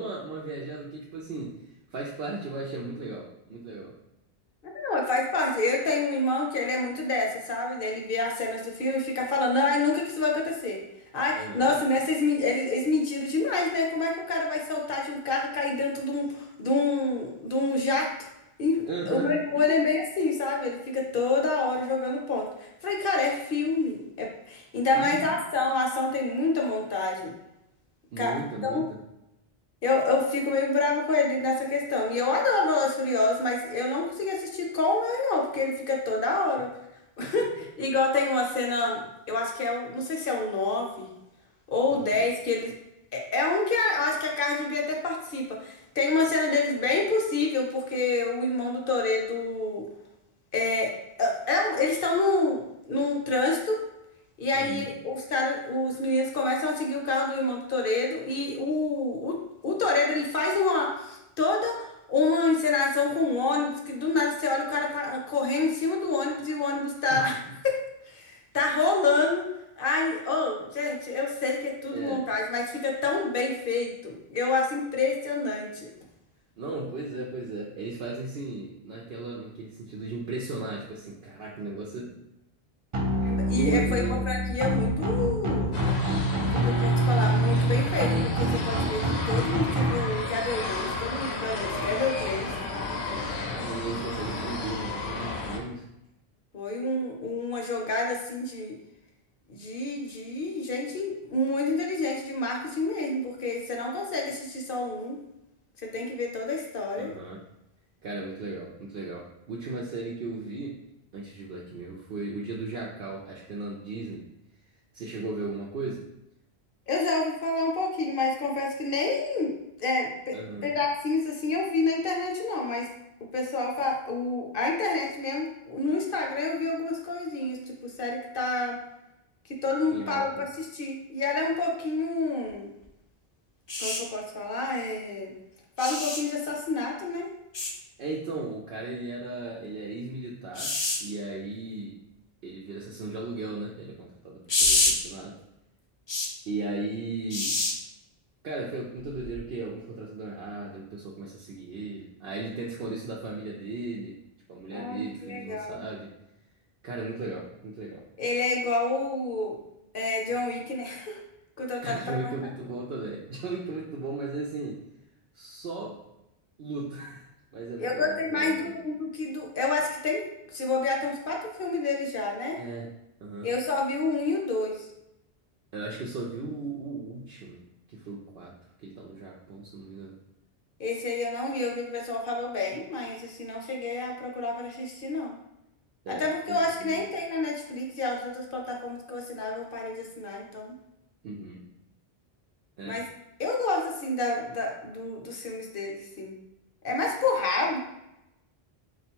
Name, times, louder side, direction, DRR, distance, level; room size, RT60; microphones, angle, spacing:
voice 1, 0.0-3.9 11.3-11.7 18.9-19.3 19.7-19.8 24.9-25.3 28.1-29.0 37.2-37.3 41.9-42.2 54.5-54.9 67.1-67.3 71.9-72.2 76.6-82.1 83.2-84.2 93.1-95.9 107.0-107.4 108.0-110.7 111.1-114.2 114.9-116.0 120.3-120.7 129.9-130.4 138.0-140.7 141.0-142.0 142.4-145.4 146.5-147.6 148.4-154.2 154.5-156.1 156.8-158.0 161.8-164.8 165.3-166.0 166.6-167.2 167.5-168.8 172.6-172.9 173.2-173.5 175.7-177.6 177.9-178.5 178.8-180.2 186.0-186.2 186.5-187.0 191.2-191.6 192.8-193.0, right 3 dB, 70° right, -3 dB, 0.8 m, -36 dB
voice 2, 4.7-10.8 11.1-18.1 18.6-27.3 28.2-28.3 28.6-28.8 29.8-36.7 37.2-39.0 39.3-41.1 41.7-42.7 43.1-49.8 50.5-50.9 51.2-53.8 54.4-67.4 67.6-67.7 68.1-69.5 69.8-75.9 83.2-85.8 86.5-92.5 96.5-98.7 99.5-105.2 105.9-107.1 116.9-119.5 119.8-120.3 120.6-122.9 123.3-128.8 129.6-132.7 133.8-135.3 135.8-137.3 154.7-155.8 158.2-159.6 159.9-161.2 161.6-162.3 167.8-170.2 170.5-172.6 173.4-174.9 180.8-185.4 186.1-190.7 192.8-193.0 193.4-196.3 196.8-197.8, left 3 dB, 60° left, 0 dB, 0.8 m, -28 dB
sound 1, 82.9-89.9, right 1 dB, 40° right, 0.4 m, -25 dB
sound 2, 85.7-95.6, left 3 dB, 90° left, 0.9 m, -33 dB
sound 3, 133.7-134.0 135.8-136.2 137.5-137.7 140.6-141.0 144.5-144.9 146.1-146.3 147.3-147.7 149.2-149.4, left 2 dB, 40° left, 0.4 m, -26 dB
3.2 x 2.4 x 4.4 m, 0.88 s
omnidirectional pair, 1.1 m